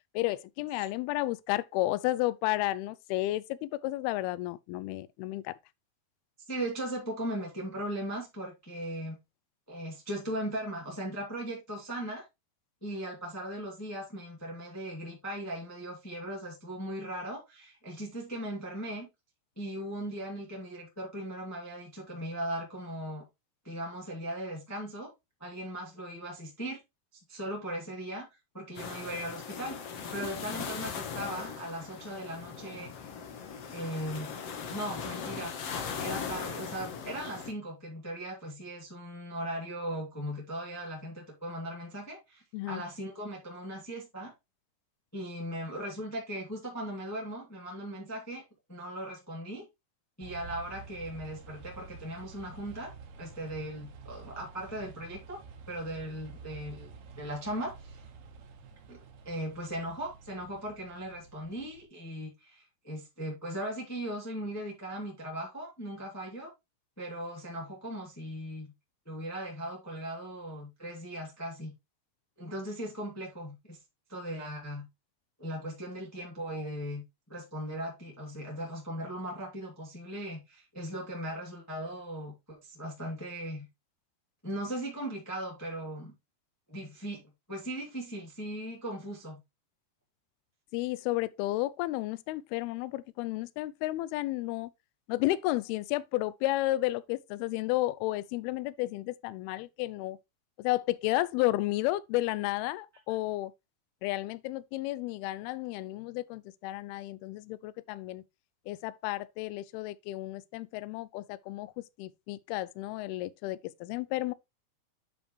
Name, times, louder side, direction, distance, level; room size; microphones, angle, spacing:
voice 1, 0.2-5.5 42.5-42.8 90.7-94.7 95.1-100.2 100.6-103.5 104.0-108.2 108.7-111.7 112.0-114.3, left 17 dB, 85° left, 2.4 m, -32 dB
voice 2, 6.5-9.2 9.7-12.2 12.8-19.1 19.5-23.2 23.6-25.1 25.4-26.8 27.3-28.3 28.5-32.9 33.7-34.3 34.7-35.5 36.0-44.3 45.1-48.4 48.7-49.7 50.2-55.4 55.7-56.9 57.2-58.0 58.9-59.0 59.2-66.5 67.0-68.7 69.0-71.7 72.4-73.8 74.1-74.9 75.4-77.0 77.3-83.7 84.4-86.1 86.7-89.4, right 1 dB, 5° left, 1.6 m, -38 dB
sound 1, 28.7-37.5, left 6 dB, 60° left, 1.7 m, -39 dB
sound 2, 50.2-61.8, right 5 dB, 75° right, 3.3 m, -50 dB
9.1 x 5.2 x 3.2 m
omnidirectional pair, 4.5 m